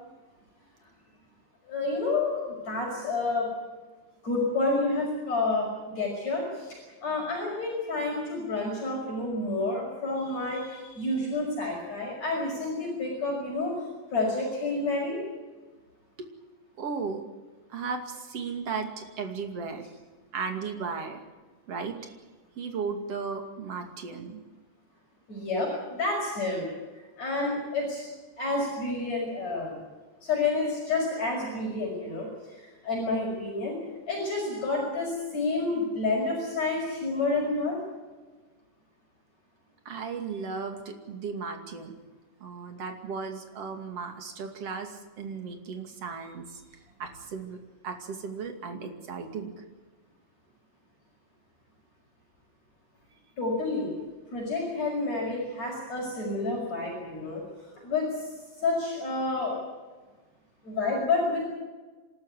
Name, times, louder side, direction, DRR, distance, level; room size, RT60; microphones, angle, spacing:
voice 1, 1.6-3.5 4.2-13.7 14.1-15.2 25.3-26.7 27.2-28.1 28.4-29.8 30.2-33.8 34.1-37.8 53.4-53.9 54.3-57.4 57.8-58.3 58.6-59.6 60.6-61.4, left 3 dB, 55° left, -2 dB, 7.0 m, -29 dB
voice 2, 16.8-17.2 17.7-19.8 20.3-21.2 21.7-22.1 22.6-24.4 39.8-41.9 42.4-46.6 47.0-47.6 47.8-49.5, right 5 dB, 50° right, 5 dB, 3.3 m, -35 dB
27.5 x 13.0 x 9.9 m, 1.3 s
omnidirectional pair, 3.7 m